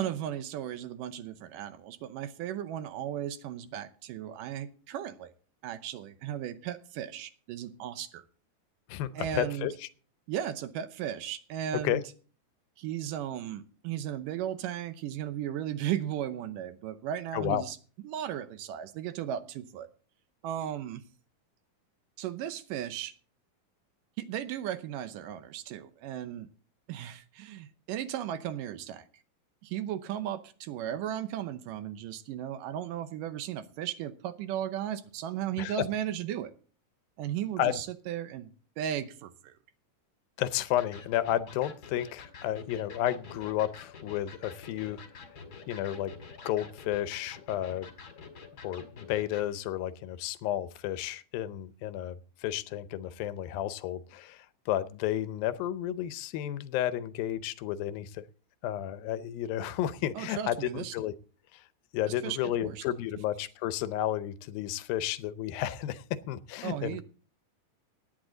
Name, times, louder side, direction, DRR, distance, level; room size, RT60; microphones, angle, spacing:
voice 1, 0.0-5.3 5.6-8.3 9.1-9.7 10.3-12.0 12.8-17.8 18.0-19.9 20.4-21.0 22.2-23.1 24.2-26.5 26.9-29.1 29.6-36.5 37.2-38.5 38.8-39.5 60.2-60.9 62.2-62.8 66.6-67.0, right 10 dB, 75° right, 12 dB, 2.3 m, -36 dB
voice 2, 8.9-9.9 11.8-12.0 17.3-17.6 35.6-35.7 37.6-37.8 40.4-45.0 45.7-46.1 46.4-47.9 48.6-58.3 58.6-61.1 61.5-61.6 61.9-67.0, left 12 dB, 85° left, 14 dB, 2.5 m, -32 dB
Electric guitar, 40.8-49.5, left 5 dB, 35° left, 1.8 m, -48 dB
16.0 x 9.8 x 3.9 m, 0.40 s
omnidirectional pair, 4.1 m